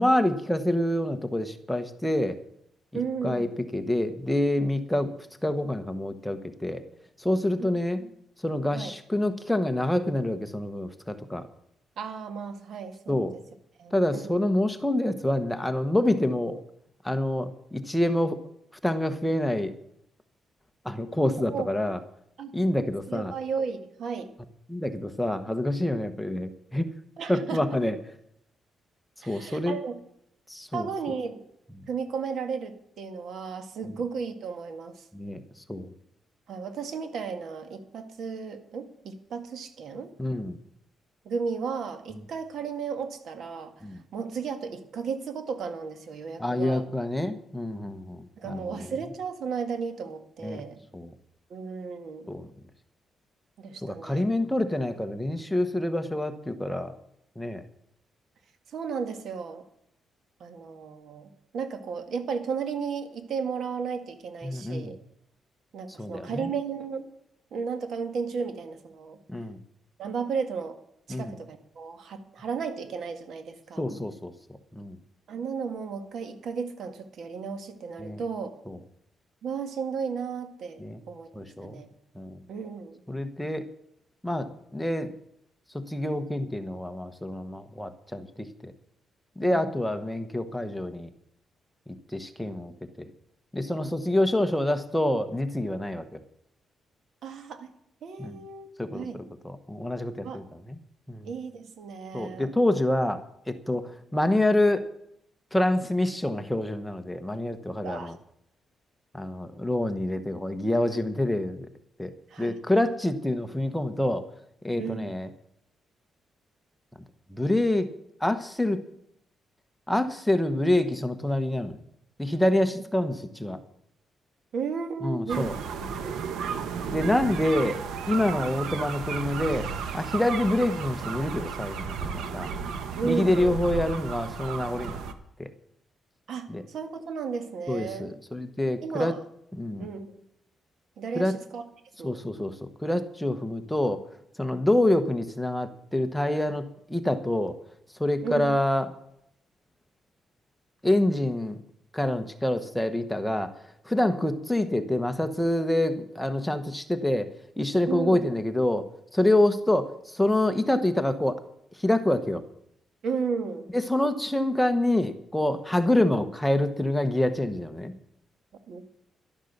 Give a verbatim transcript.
周り聞かせるようなところで失敗して、ういっかいん。ペケで、で、みっか、ふつかごかなんかもういっかい受けて、そうするとね、その合はい。宿の期間が長くなるわけ、その分、ふつかとか。ああ、まあ、はい、そうですよそう。たね。だ、その申し込んだやつは、なあの、伸びても、あの、いちえんも負担が増えない、あの、コースだったおお、から、あ、いいんだけどそれはさ、良い。はい。あいいんだけどさ、恥ずかしいよね、やっぱりね。まあね、そう、それ、あの、双子そうそうそにう。組み込められるっていうのは、すっうん、ごくいいと思います。ね、そはい、私みたいな一発、ん一発試験う。うん。組は、一回仮免落ちたら、うん。もう次あといっかげつごとかなんですよ、予あ、予約約が。がね。うん、うん、うん。なるだからもうほどね。忘れちゃう、その間にと思っね、て。そう。うん、そうなんです。でしそうか、仮たね。免取れてないから練習する場所がっていうから、ね。そうなんですよ。あのーなんかこう、やっぱり隣にいてもらわないといけなういんうん。し、なんかそうその仮免、だよね。なんとか運転中みたいな、その、うん。ナンバープレートのうん。近くとかにこうは貼らないといけないじゃないですか。そうそうそうそう。うん。あんなのももう一回いっかげつかんちょっとやり直しってなるね。と、そわあ、しんどいなーっう。てね。思いまそうでしょしたね。うん。うん。それで、まあ、で、卒業検定のは、まあ、そのまま終わっちゃんとできて、で、あとは免許会場に行って試験を受けて、で、その卒業証書を出すと、実技はないわけよ。ああ、えうん。そういうこと、ー、はい。そういうこと。同じことやってるかあ、らね。うん。いいですそう。で、ね。当時は、えっと、マニュアルトランスミッションが標準なので、マニュアルってわかるあの、あ、あの、ローに入れて、こうギアを自分手で、で、で、はい。クラッチっていうのを踏み込むと、えっとうん。ね、なんだブレーキ、アクセル、アクセル、ブレーキ、その隣にあるの。で、左足使うんです、そっちは。ううん、ん。そう。で、なんで、今のオートマの車で、あ、左でブレーキ踏む人もいるけどさ、今の車さ、う右で両ん。方やるのはその名残があって、あ、で、そういうことなんですそうです。ね。それで、クラッ、今、うん。うん。クラッ、左足使わないですそうもん。そうそうそう。クラッチを踏むと、その動力につながってるタイヤの板と、それかうん。らエンジンからの力を伝える板が、普段くっついてて、摩擦で、あの、ちゃんとしてて、一緒にこう動いてんうん。だけど、それを押すと、その板と板がこう、開くわけよ。うん。で、その瞬間に、こう、歯車を変えるっていうのがギアチェンジなのね。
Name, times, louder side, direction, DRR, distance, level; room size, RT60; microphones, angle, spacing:
voice 1, 0.0-2.4 2.9-3.5 3.7-5.1 5.4-6.8 7.2-8.0 8.4-11.5 13.1-13.3 13.9-16.6 17.0-18.4 18.8-19.7 20.8-22.0 22.5-23.3 24.7-26.8 27.3-28.0 29.3-29.8 30.5-30.9 35.1-35.4 35.7-35.9 40.2-40.6 43.8-44.0 46.4-48.8 50.4-50.6 50.9-51.1 52.3-52.5 53.8-56.9 57.4-57.6 64.4-64.9 66.0-66.5 69.3-69.6 71.1-71.3 73.8-74.3 74.7-75.0 78.0-78.2 78.7-78.8 80.8-81.0 81.3-81.8 82.2-82.4 83.1-83.6 84.2-85.1 85.7-88.7 89.4-91.1 92.1-92.7 93.0-93.1 93.5-96.2 98.2-98.4 98.8-99.1 99.4-100.8 101.1-101.3 102.1-103.2 103.5-104.9 105.5-108.2 109.1-111.7 112.0-112.1 112.4-114.2 114.6-115.3 117.3-117.9 118.2-118.8 119.9-121.8 122.2-123.6 125.0-125.5 126.9-127.8 128.1-129.7 129.9-132.5 133.0-135.0 135.4-135.5 136.5-136.6 137.7-139.1 139.6-139.9 141.1-141.3 142.0-144.0 144.4-146.6 146.9-147.5 148.0-148.9 150.8-151.6 151.9-153.5 153.8-157.3 157.6-158.8 159.1-161.4 161.8-162.4 163.7-167.9, left 1 dB, 5° left, 8 dB, 1.1 m, -26 dB
voice 2, 2.9-3.6 7.6-7.7 8.0-8.1 8.7-8.9 12.0-13.3 13.8-14.4 21.5-21.7 22.4-22.5 23.1-24.3 27.2-27.6 29.2-29.9 30.7-31.4 31.9-35.0 36.5-40.1 41.2-46.8 48.4-50.8 51.5-52.3 53.6-54.3 58.7-59.6 60.4-65.0 65.7-67.1 67.5-69.2 70.0-70.8 71.1-73.8 75.3-78.5 79.4-81.3 81.6-81.9 82.5-83.0 89.4-89.7 97.2-97.7 98.0-98.7 98.9-99.2 100.2-100.4 101.2-102.5 107.8-108.1 112.3-112.5 114.8-115.1 124.5-126.2 133.0-133.5 136.3-138.1 138.8-139.2 139.8-140.1 141.0-141.6 142.0-142.2 148.2-148.5 157.9-158.2 163.0-163.7 168.7-168.8, right 5 dB, 70° right, 7 dB, 1.8 m, -34 dB
sound 1, 125.3-135.1, right 6 dB, 90° right, 1.2 m, -34 dB
12.0 x 11.0 x 6.7 m, 0.75 s
cardioid pair, 100°, 0 cm